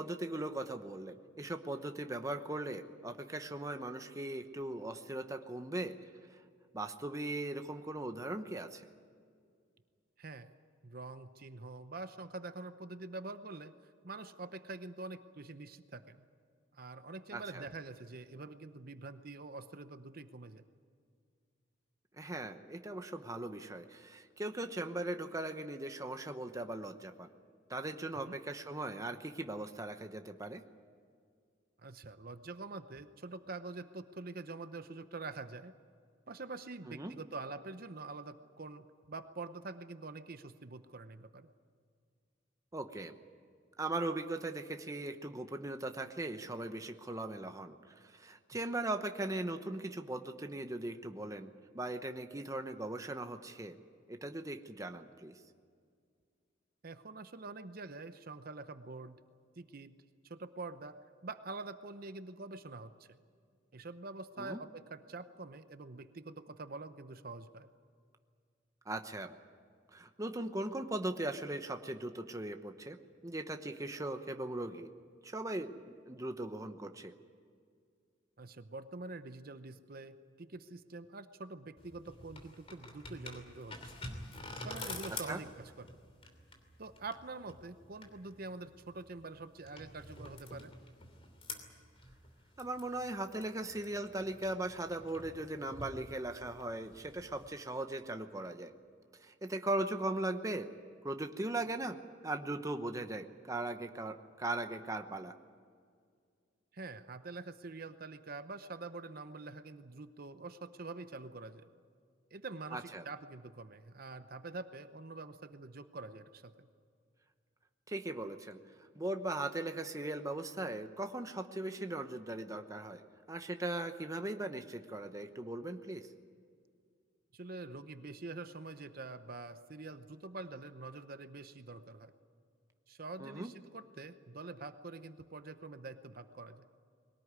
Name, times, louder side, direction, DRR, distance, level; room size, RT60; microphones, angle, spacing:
voice 1, 0.0-6.0 6.3-6.4 6.7-8.8 17.3-17.6 22.1-27.3 27.7-30.6 36.9-37.1 42.7-43.1 43.8-53.8 54.1-55.3 64.4-64.6 68.9-69.4 69.9-73.0 73.2-74.9 75.2-77.1 85.3-85.4 92.6-98.7 99.2-100.7 101.0-102.0 102.2-105.3 112.7-113.0 117.9-123.0 123.3-126.1 133.2-133.5, right 2 dB, 15° right, 7 dB, 0.9 m, -39 dB
voice 2, 10.2-10.5 10.8-16.2 16.7-20.6 28.2-28.4 31.8-35.7 36.3-41.5 56.8-59.2 59.6-59.9 60.2-63.2 63.7-67.7 78.4-83.8 84.6-86.0 86.8-90.7 106.7-111.7 112.3-116.7 127.3-132.1 132.9-136.7, right 3 dB, 50° right, 11 dB, 0.8 m, -46 dB
sound 1, 81.8-97.5, left 2 dB, 30° left, 3.0 m, -49 dB
22.0 x 18.5 x 9.6 m, 2.1 s
head